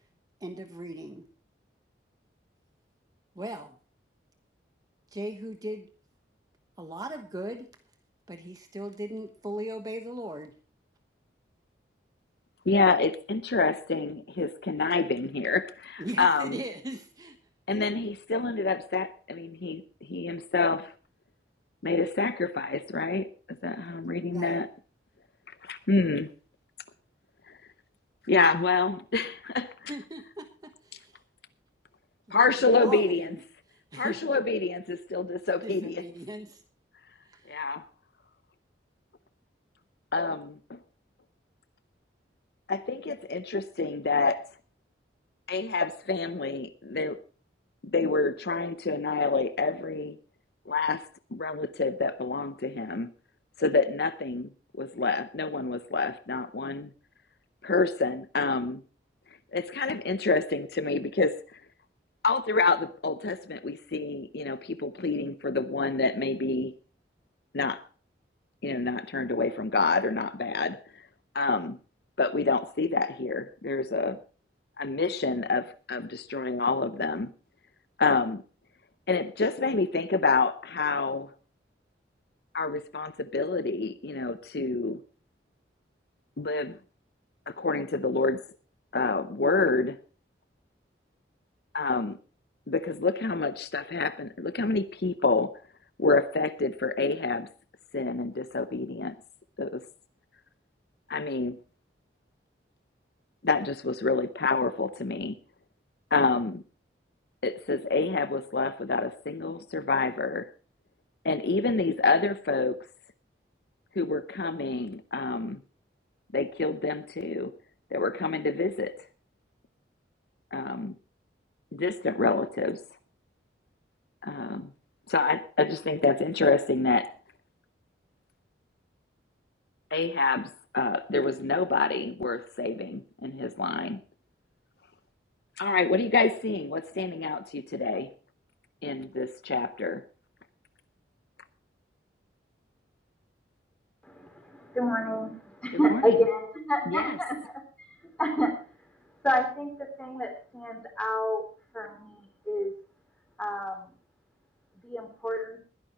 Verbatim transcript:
End of reading. Well, Jehu did a lot of good, but he still didn't fully obey the Lord. Yeah, it's interesting, his conniving here. Yes, um, it is. And then he still ended up, sac- I mean, he, he himself made a sacrifice, right? Is that how I'm reading right. that? Hmm. Yeah, well, partial well, obedience. Partial obedience is still disobedience. disobedience. Yeah. Um, I think it's interesting that Ahab's family, they, they were trying to annihilate every last relative that belonged to him so that nothing was left. No one was left, not one person. Um, it's kind of interesting to me because all throughout the Old Testament, we see, you know, people pleading for the one that may be not, you know, not turned away from God or not bad. Um, but we don't see that here. There's a, a mission of, of destroying all of them. Um, and it just made me think about how our responsibility, you know, to live according to the Lord's uh, word. Um, because look how much stuff happened. Look how many people were affected for Ahab's sin and disobedience. It was, I mean, that just was really powerful to me. Um, it says Ahab was left without a single survivor. And even these other folks who were coming, um, they killed them too, that were coming to visit um, distant relatives. Um, so I, I just think that's interesting that Ahab's, uh, there was nobody worth saving in his line. All right, what are you guys seeing? What's standing out to you today in this chapter? Good morning. Good morning. Again. Yes. So I think the thing that stands out for me is um, the importance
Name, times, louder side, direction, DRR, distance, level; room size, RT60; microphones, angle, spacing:
voice 1, 0.4-1.3 3.3-3.8 5.1-5.9 6.8-7.7 8.3-10.5 16.0-17.4 24.3-24.6 29.9-31.2 32.3-33.4 33.7-34.4 35.6-36.6 37.2-37.5, right 1 dB, 20° right, 7 dB, 1.1 m, -38 dB
voice 2, 12.7-16.6 17.7-19.8 20.1-20.9 21.8-24.7 25.6-26.3 28.3-29.9 32.3-33.3 34.0-36.0 37.5-37.8 40.1-40.8 42.7-44.4 45.5-47.2 47.8-50.2 50.7-53.1 53.6-54.5 54.8-56.9 57.6-58.8 59.5-61.4 62.2-66.7 67.5-67.8 68.6-70.8 71.3-71.8 72.2-74.2 74.8-77.3 78.0-78.4 79.1-81.3 82.5-85.0 86.4-86.8 87.5-88.4 88.9-90.0 91.7-92.2 92.7-95.6 96.0-97.5 97.9-99.1 99.6-99.8 101.1-101.6 103.4-105.3 106.1-106.6 107.4-110.5 111.2-112.8 114.0-115.6 116.3-117.5 117.9-118.9 120.5-121.0 121.7-122.8 124.2-124.7 125.1-127.1 129.9-134.0 135.6-138.1 138.8-140.0 145.9-146.1 146.9-147.2, left 3 dB, 60° left, 13 dB, 0.7 m, -27 dB
voice 3, 144.0-147.6 148.2-148.5 149.2-151.4 151.7-152.7 153.4-153.9 154.8-155.6, equal, 5° left, 5 dB, 3.3 m, -29 dB
20.5 x 11.5 x 3.0 m, 0.37 s
head